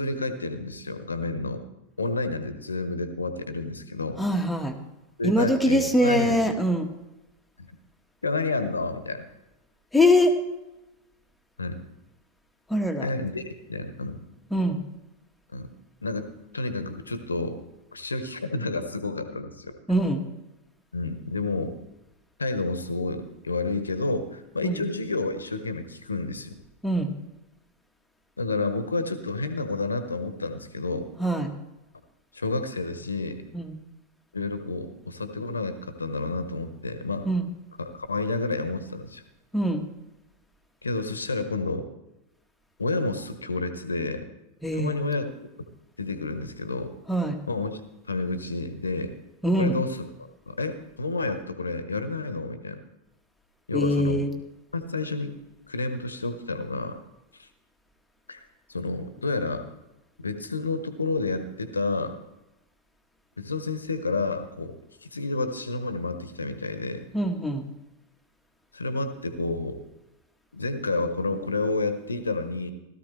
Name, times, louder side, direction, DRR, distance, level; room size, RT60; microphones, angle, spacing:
voice 1, 0.0-1.7 2.0-4.2 5.2-6.4 7.6-7.7 8.2-9.3 11.6-11.8 13.0-13.4 13.7-14.2 15.5-15.7 16.0-17.6 17.9-19.8 20.9-21.7 22.4-26.6 28.4-31.1 32.3-33.4 34.3-37.3 37.8-39.2 40.8-41.9 42.8-44.3 44.7-45.4 46.0-46.9 47.5-47.8 48.1-49.1 49.6-50.0 50.5-52.8 53.7-54.2 54.7-55.4 55.7-57.0 57.4-57.5 58.3-58.4 58.7-59.7 60.2-62.2 63.4-64.8 65.0-67.0 68.7-69.8 70.5-72.7, left 3 dB, 75° left, 10 dB, 1.2 m, -30 dB
voice 2, 4.2-4.8 5.2-6.9 9.9-10.4 12.7-13.1 14.5-14.8 19.9-20.2 24.6-24.8 26.8-27.1 31.2-31.5 33.5-33.7 37.2-37.5 39.5-39.8 44.6-45.0 47.1-47.4 49.4-49.8 53.7-54.3 67.1-67.6, equal, 5° left, 3 dB, 1.7 m, -23 dB
17.0 x 13.5 x 3.4 m, 0.96 s
figure-of-eight pair, 90°, 0 cm